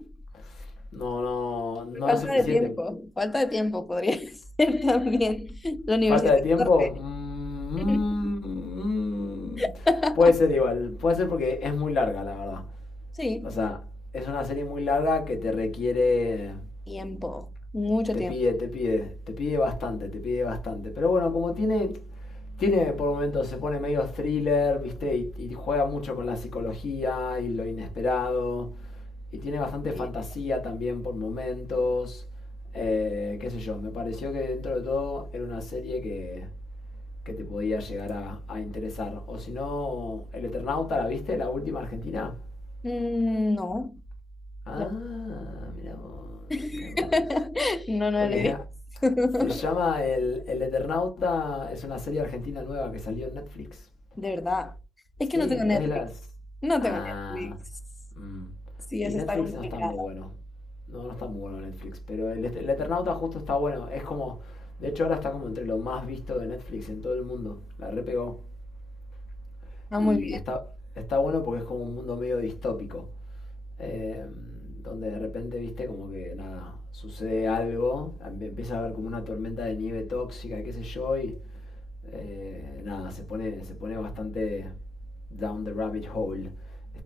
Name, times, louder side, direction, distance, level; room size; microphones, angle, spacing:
voice 1, 0.3-0.7 0.9-2.8 6.0-12.6 13.4-13.8 14.1-16.7 18.1-29.0 29.3-32.2 32.7-36.5 37.3-42.4 44.7-47.2 48.2-48.6 49.0-49.1 49.4-53.8 55.3-56.1 56.8-57.6 58.2-58.5 59.0-60.3 60.9-68.4 70.0-73.1 73.8-81.4 82.1-84.7 85.3-86.5, left 3 dB, 70° left, 0.7 m, -29 dB
voice 2, 2.0-6.3 6.6-6.9 7.8-8.0 9.6-10.2 13.2-13.6 16.9-17.5 17.7-18.3 29.9-30.1 42.8-43.9 44.8-44.9 46.5-48.5 49.0-49.6 54.2-54.7 55.2-55.9 56.6-57.6 58.9-60.1 69.9-70.4, left 2 dB, 20° left, 0.3 m, -27 dB
3.1 x 2.0 x 2.4 m
cardioid pair, 90°, 0 cm